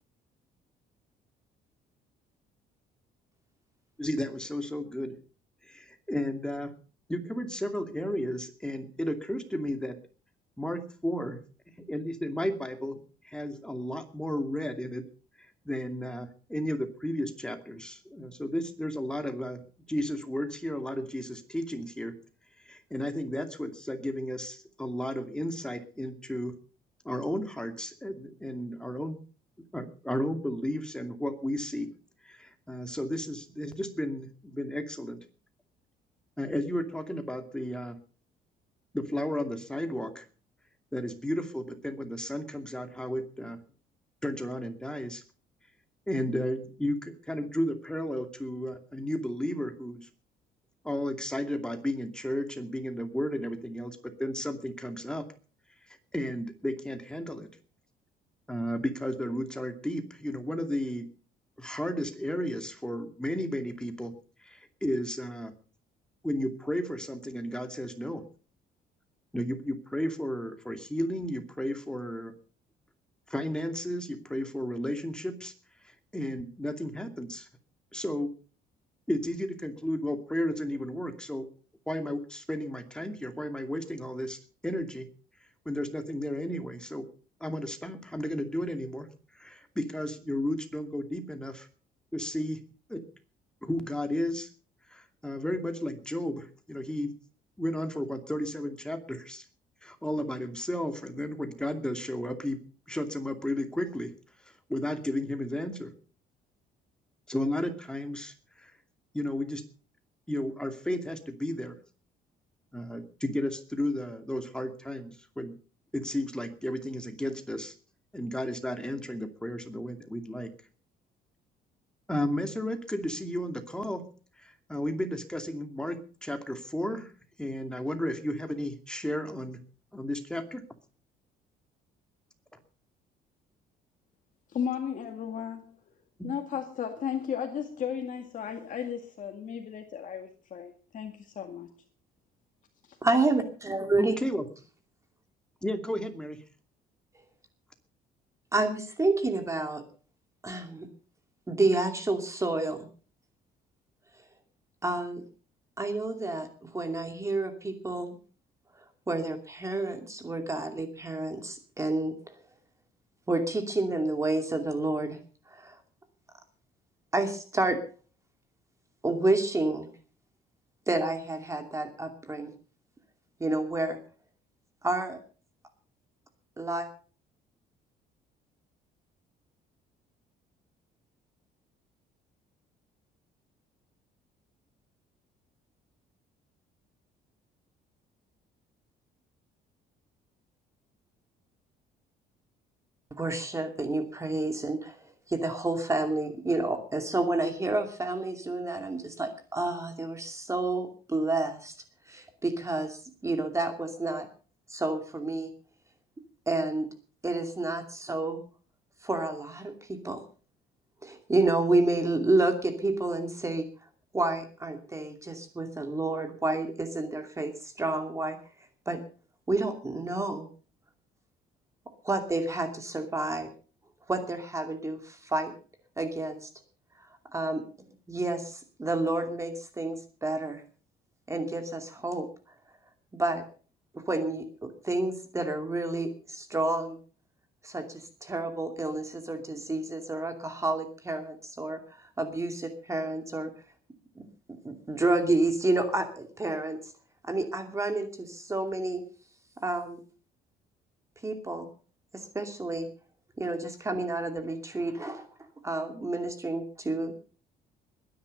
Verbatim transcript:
See, that was so, so good. And uh, you covered several areas, and it occurs to me that Mark four, at least in my Bible, has a lot more red in it than uh, any of the previous chapters. Uh, so this, there's a lot of uh, Jesus words here, a lot of Jesus teachings here. And I think that's what's uh, giving us a lot of insight into our own hearts and, and our own our, our own beliefs and what we see. Uh, so this is it's just been been excellent. Uh, as you were talking about the uh, the flower on the sidewalk, that is beautiful, but then when the sun comes out, how it uh, turns around and dies. And uh, you kind of drew the parallel to uh, a new believer who's all excited about being in church and being in the Word and everything else, but then something comes up and they can't handle it uh, because their roots are deep. You know, one of the hardest areas for many, many people is uh, when you pray for something and God says no. You know, you, you pray for, for healing, you pray for finances, you pray for relationships, and nothing happens. So it's easy to conclude, well, prayer doesn't even work. So why am I spending my time here? Why am I wasting all this energy when there's nothing there anyway? So I'm going to stop. I'm not going to do it anymore because your roots don't go deep enough to see who God is. Uh, very much like Job. You know, he went on for about thirty-seven chapters all about himself. And then when God does show up, he shuts him up really quickly without giving him his answer. So a lot of times, you know, we just, you know, our faith has to be there uh, to get us through the those hard times when it seems like everything is against us and God is not answering the prayers in the way that we'd like. Uh, Meseret, good to see you on the call. Uh, we've been discussing Mark chapter four, and I wonder if you have any share on, on this chapter. Good morning, everyone. No, Pastor, thank you. I just joined in, so I, I listen. Maybe later I will pray. Thank you so much. I have a share, Rudy. Okay, well, yeah, go ahead, Mary. I was thinking about um, the actual soil. Um, I know that when I hear of people where their parents were godly parents and were teaching them the ways of the Lord, I start wishing that I had had that upbringing, you know, where our life worship and you praise and you, the whole family, you know. And so when I hear of families doing that, I'm just like, ah, oh, they were so blessed because, you know, that was not so for me. And it is not so for a lot of people. You know, we may look at people and say, why aren't they just with the Lord? Why isn't their faith strong? Why? But we don't know what they've had to survive, what they're having to fight against. Um, yes, the Lord makes things better and gives us hope. But when you, things that are really strong, such as terrible illnesses or diseases or alcoholic parents or abusive parents or druggies, you know, parents. I mean, I've run into so many um, people, especially, you know, just coming out of the retreat, uh, ministering to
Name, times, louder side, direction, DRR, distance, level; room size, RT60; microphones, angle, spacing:
voice 1, 4.0-5.2 5.6-6.7 7.1-10.0 10.6-11.4 11.8-15.0 15.4-22.2 22.6-26.5 27.0-29.2 29.6-31.9 32.2-35.2 36.4-38.0 38.9-40.2 40.9-43.6 44.2-45.2 46.1-50.1 50.8-55.3 56.1-57.5 58.5-61.1 61.6-64.2 64.4-65.5 66.2-68.2 69.3-72.3 73.3-75.5 76.1-77.5 77.9-78.3 79.1-81.5 81.9-84.4 84.6-85.1 85.7-87.1 87.4-89.1 89.3-91.7 92.1-92.6 92.9-93.1 93.6-94.5 94.9-97.1 97.6-99.4 99.8-102.6 102.9-104.1 104.7-105.9 107.3-108.7 109.1-109.6 110.3-111.8 112.7-115.6 115.9-117.7 118.1-120.5 122.1-124.1 124.4-127.1 127.4-129.6 129.9-130.6 132.5-132.6 136.2-136.3 144.0-144.5 145.6-146.4, equal, 5° left, 6 dB, 2.5 m, -33 dB
voice 2, 134.5-135.7 136.2-141.7 142.9-143.0, left 8 dB, 50° left, 5 dB, 2.0 m, -35 dB
voice 3, 143.0-144.2 148.5-149.8 150.4-150.9 151.5-152.9 154.8-155.2 155.8-158.1 159.1-162.1 163.3-165.2 165.5-165.8 167.1-167.8 169.0-169.9 170.9-172.5 173.4-174.0 174.8-175.2 176.6-176.9 193.1-201.7 202.1-204.3 204.7-205.5 206.5-206.9 207.2-208.4 209.0-210.2 211.0-213.7 214.1-218.4 218.9-219.0 219.5-220.5 222.0-223.5 224.1-225.5 226.0-226.5 227.3-227.6 228.1-230.6 231.3-232.3 233.1-233.4 233.9-237.0 237.6-243.5 244.2-244.3 244.6-246.9 247.3-249.0 249.6-250.0 251.2-251.7 252.1-252.9 253.4-255.2 255.6-257.1, right 2 dB, 15° right, 6 dB, 2.5 m, -30 dB
21.0 x 10.5 x 5.3 m, 0.40 s
cardioid pair, 110°, 17 cm